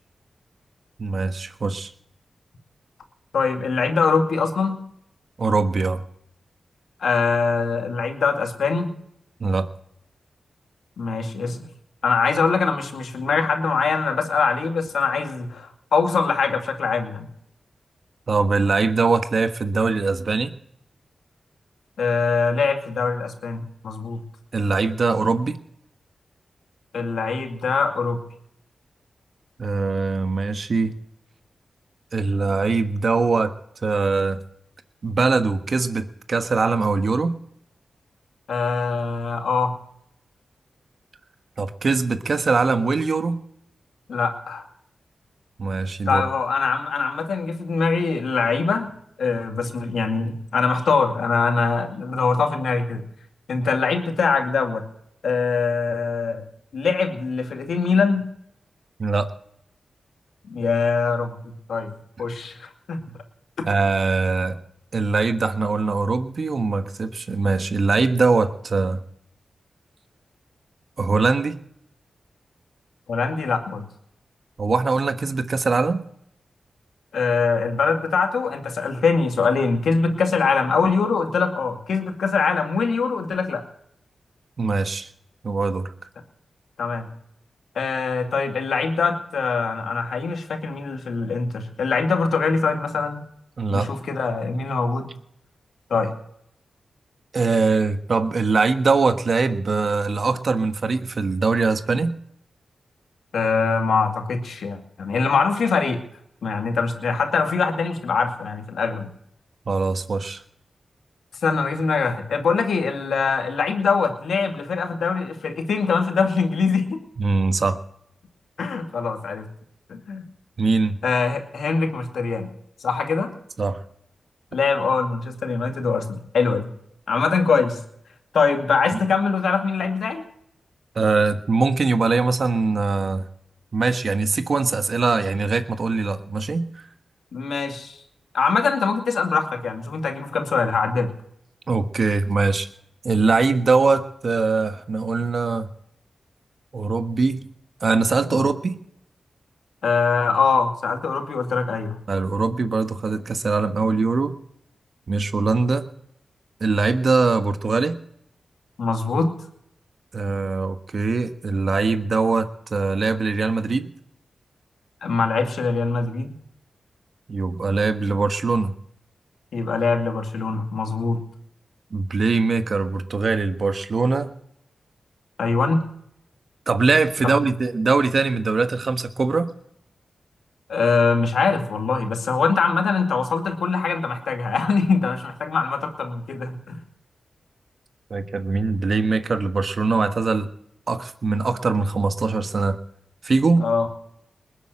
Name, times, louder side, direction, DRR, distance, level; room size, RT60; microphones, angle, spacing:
voice 1, 1.0-1.9 5.4-6.0 9.4-9.7 18.3-20.5 24.5-25.6 29.6-30.9 32.1-33.5 33.8-34.4 35.0-37.3 41.6-43.4 45.6-46.2 59.0-59.3 63.7-64.6 64.9-69.0 71.0-71.5 74.6-76.0 84.6-85.1 85.4-85.9 93.6-93.9 97.3-102.1 109.7-110.4 117.2-117.8 120.6-121.0 123.6-123.8 130.9-133.3 133.7-136.9 141.7-142.7 143.0-145.7 146.7-147.4 147.8-148.8 152.1-154.3 155.1-155.9 156.6-158.0 160.1-163.9 167.3-168.7 171.9-174.3 176.7-179.5 188.1-190.5 190.9-192.8 193.2-193.6, right 4 dB, 60° right, 9 dB, 1.4 m, -22 dB
voice 2, 3.3-4.8 7.0-8.9 11.0-11.7 12.0-17.3 22.0-24.2 26.9-28.2 38.5-39.7 44.1-44.7 46.1-48.9 49.2-53.0 53.5-54.8 55.2-56.4 56.7-58.3 60.4-61.9 62.2-63.0 73.1-73.8 77.1-83.6 86.8-87.1 87.7-93.2 93.7-95.1 95.9-96.1 103.3-106.0 106.4-109.1 111.4-117.0 118.6-119.5 119.9-120.2 121.0-122.5 122.8-123.3 124.5-126.7 127.1-127.8 128.3-130.2 137.3-138.0 138.3-141.1 148.3-148.5 149.8-152.0 158.8-159.3 165.0-166.3 169.5-171.2 175.4-175.8 177.2-177.3 180.7-186.8 193.6-193.9, left 4 dB, 80° left, 4 dB, 2.3 m, -23 dB
20.5 x 8.2 x 7.9 m, 0.74 s
cardioid pair, 45°, 0 cm